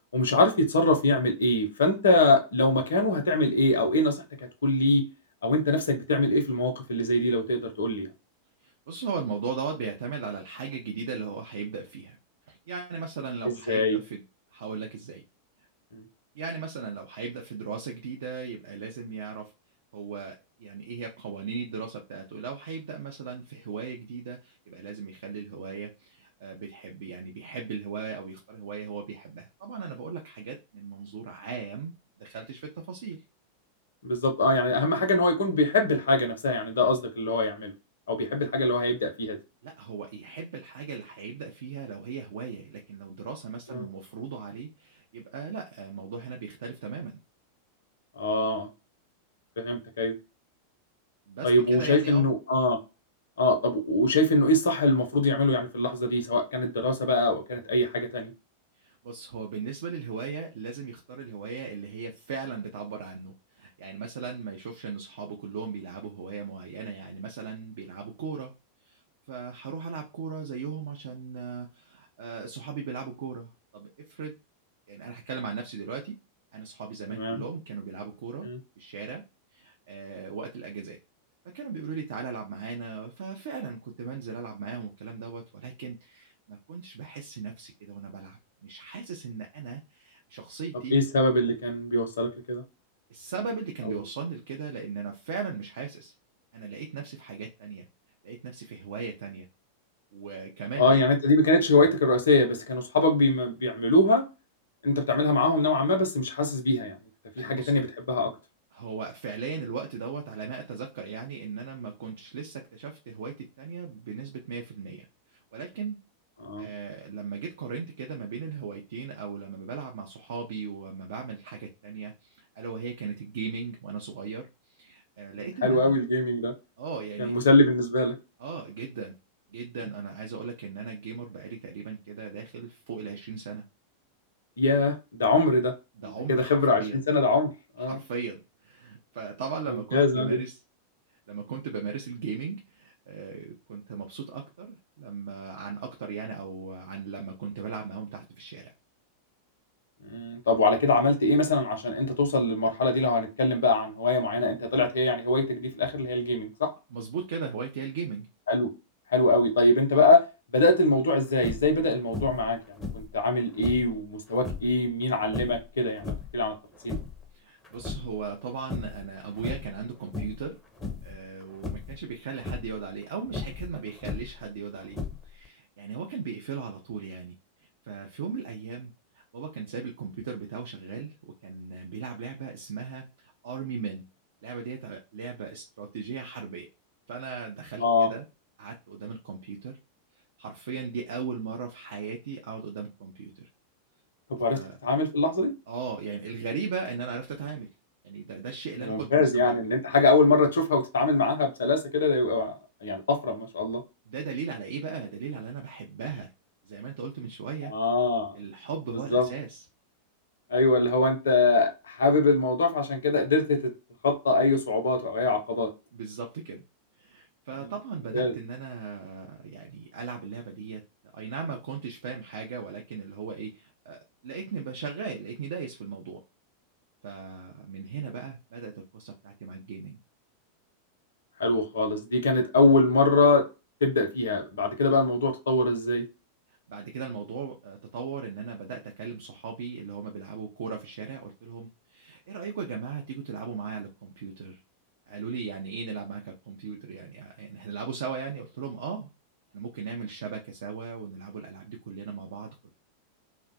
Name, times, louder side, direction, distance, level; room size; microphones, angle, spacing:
voice 1, 0.1-4.2 4.6-5.1 5.4-8.1 13.4-14.0 15.9-16.0 34.0-37.7 38.1-39.4 43.7-43.8 48.2-48.7 49.6-50.1 51.4-52.8 53.4-58.3 77.1-77.4 78.4-78.6 90.9-92.6 93.9-94.0 100.8-104.2 104.8-107.0 107.4-108.3 116.4-116.7 125.4-126.5 127.2-128.2 134.6-135.7 136.0-137.5 137.8-138.0 139.7-140.4 150.0-156.7 158.5-158.7 159.1-160.2 160.5-166.5 166.8-167.0 187.8-188.1 194.4-195.5 198.8-202.5 202.8-203.8 207.6-208.3 208.9-209.3 210.5-213.7 214.0-215.7 217.6-217.7 218.1-218.3 231.4-233.4 233.8-236.0, left 2 dB, 65° left, 0.5 m, -23 dB
voice 2, 8.6-12.2 12.5-14.2 14.5-15.2 16.3-19.5 19.9-33.2 39.6-47.2 51.3-52.3 58.8-68.5 68.8-69.0 69.3-74.4 74.9-76.2 76.5-78.5 78.8-79.2 79.5-81.0 81.4-91.0 93.1-96.1 96.5-97.9 98.2-99.5 100.1-101.0 107.4-107.7 108.7-116.0 116.6-126.0 126.8-127.4 128.4-129.2 129.5-133.7 136.0-137.0 137.8-140.5 141.3-148.7 156.9-158.3 167.3-170.6 171.0-175.0 175.2-184.0 184.4-186.7 187.1-188.3 188.6-189.8 190.4-193.5 194.5-194.8 195.7-197.7 198.0-199.7 204.1-206.3 206.6-207.7 208.3-209.6 215.9-216.6 217.0-220.8 221.1-226.2 227.0-230.0 236.7-244.6 245.1-249.1 249.5-252.7, right 6 dB, 60° right, 0.4 m, -37 dB
sound 1, 161.4-161.8 162.1-162.5 162.8-163.9 164.4-164.7 165.3-166.4 166.7-167.3 167.6-168.4 168.7-169.1 169.4-169.8 170.1-170.5 170.8-171.2 171.6-172.0 172.4-172.7 173.3-174.4 174.9-175.5, left 4 dB, 15° left, 0.4 m, -36 dB
2.4 x 2.0 x 2.6 m
figure-of-eight pair, 90°, 0 cm